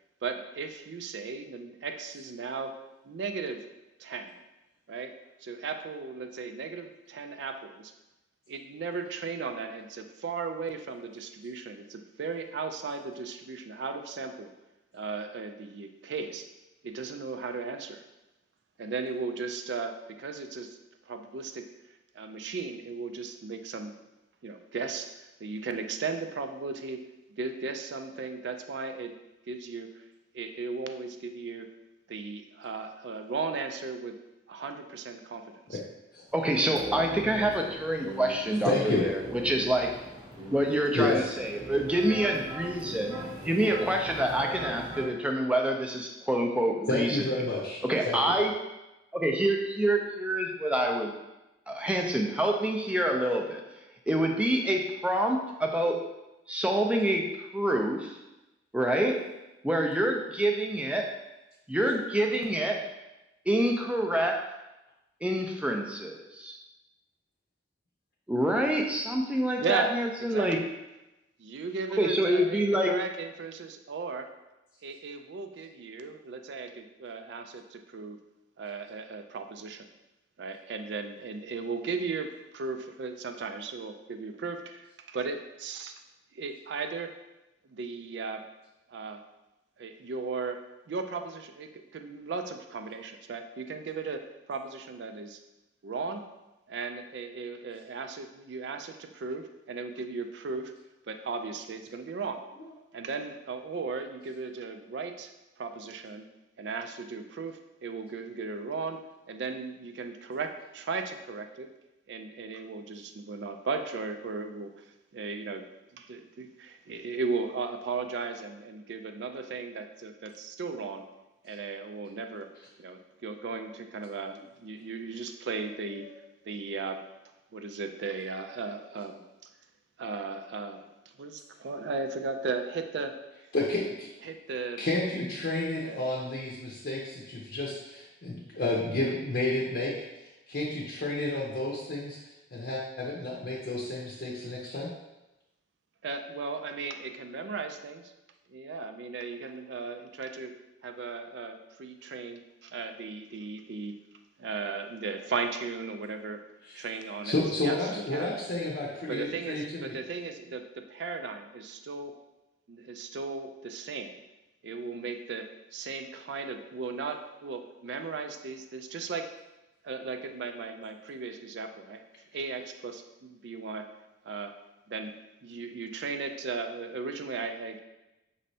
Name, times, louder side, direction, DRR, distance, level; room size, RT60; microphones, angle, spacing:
voice 1, 0.2-3.7 4.0-4.3 4.9-5.1 5.4-7.9 8.5-14.5 14.9-16.5 16.8-18.0 18.8-20.8 21.1-21.7 22.1-23.9 24.4-27.0 27.3-29.2 29.5-30.0 30.3-31.7 32.1-34.2 34.5-35.8 69.6-69.9 70.2-70.5 71.4-74.3 74.8-78.2 78.6-79.9 80.4-86.0 86.3-87.1 87.7-88.5 88.9-89.2 89.8-95.4 95.8-96.2 96.7-100.8 101.1-102.4 102.9-105.3 105.6-106.3 106.6-109.0 109.3-111.7 112.1-114.9 115.1-115.7 115.9-121.0 121.4-122.5 122.8-126.0 126.5-127.0 127.5-129.2 130.0-130.8 131.2-133.2 134.2-134.8 135.8-136.0 146.0-148.1 148.5-150.6 150.8-153.9 154.4-156.4 156.8-157.3 157.6-158.3 159.1-162.1 162.7-164.2 164.6-169.3 169.8-172.0 172.3-173.9 174.2-174.6 174.9-175.1 175.4-177.8, right 4 dB, 70° right, 7 dB, 0.4 m, -36 dB
voice 2, 36.3-39.9 40.5-43.2 43.4-47.3 47.8-48.6 49.1-51.1 51.7-53.6 54.1-56.0 56.5-57.2 57.5-58.2 58.7-59.2 59.6-61.0 61.7-62.8 63.5-64.4 65.2-66.6 68.3-70.6 72.0-72.9, right 1 dB, 5° right, 1 dB, 0.4 m, -27 dB
sound 1, 36.3-45.0, equal, 25° right, 0.8 m, -40 dB
voice 3, 38.6-39.1 40.9-41.1 46.9-48.2 102.6-102.7 125.9-126.1 133.5-134.1 134.8-139.9 140.5-142.2 142.5-144.9 156.7-156.8 157.2-160.0, left 2 dB, 60° left, -3 dB, 0.7 m, -31 dB
5.4 x 3.1 x 2.7 m, 0.98 s
head